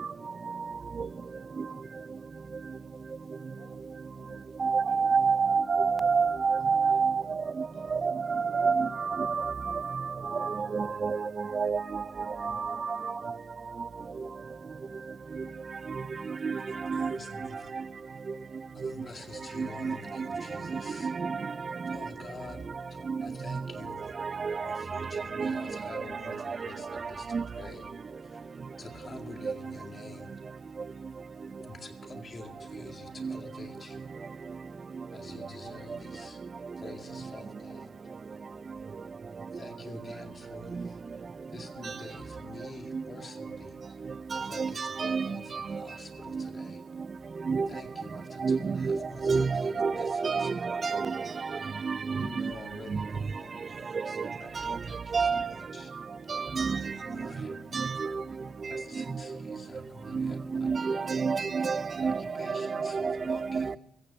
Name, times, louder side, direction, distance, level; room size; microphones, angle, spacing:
voice 1, 0.1-0.9 2.9-5.6 6.1-9.2, left 3 dB, 80° left, 6.9 m, -60 dB
voice 2, 4.6-7.2 7.9-9.8 10.4-11.2 11.5-11.8 12.6-13.0 16.4-16.5 16.9-17.1 19.6-19.9 21.0-21.1 24.4-24.5 25.4-25.6 27.3-27.4 44.6-44.7 45.0-45.3 47.5-47.7 48.4-48.6 48.8-49.0 49.2-50.5 50.8-51.1 51.9-52.3 55.1-55.5 56.3-56.8 57.7-57.9 60.1-62.2 62.8-63.7, right 5 dB, 35° right, 0.4 m, -27 dB
voice 3, 16.9-17.7 18.7-21.1 21.9-24.1 24.4-27.9 28.2-30.3 31.5-34.1 35.1-36.4 36.8-38.1 39.5-41.0 41.5-44.1 44.4-46.8 47.7-50.8 52.2-55.9 56.8-57.9 58.7-60.7 62.0-63.8, left 3 dB, 35° left, 2.2 m, -47 dB
16.5 x 14.5 x 4.4 m
cardioid pair, 90°, 0 cm